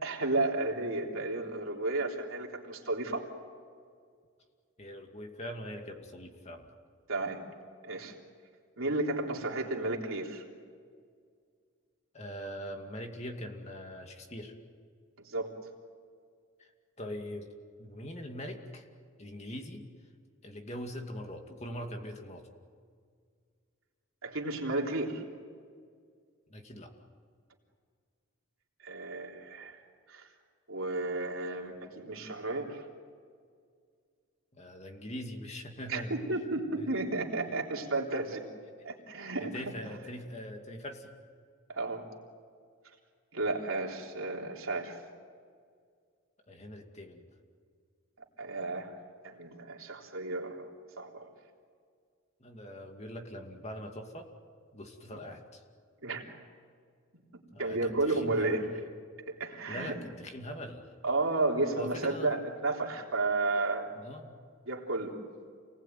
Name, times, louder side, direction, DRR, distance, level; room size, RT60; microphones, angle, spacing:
voice 1, 0.0-3.3 7.1-7.4 7.8-8.1 8.8-10.4 15.2-15.5 24.2-25.2 28.8-29.8 30.1-30.3 30.7-32.8 35.9-38.4 38.8-39.5 41.7-42.1 43.3-45.0 48.4-48.9 49.2-50.7 51.0-51.3 56.0-56.2 57.6-58.6 59.3-59.9 61.0-63.9 64.7-65.1, right 2 dB, 75° right, 0 dB, 3.6 m, -32 dB
voice 2, 4.8-6.7 12.1-14.5 16.6-16.7 17.0-17.5 17.8-18.9 19.2-19.9 20.4-22.5 26.5-26.9 34.5-36.2 36.8-36.9 39.5-41.1 46.5-47.3 52.4-54.3 54.7-55.6 57.5-58.6 59.7-60.8 61.8-62.4 63.9-64.3, equal, 30° left, 3 dB, 2.4 m, -42 dB
28.5 x 20.0 x 9.3 m, 2.1 s
head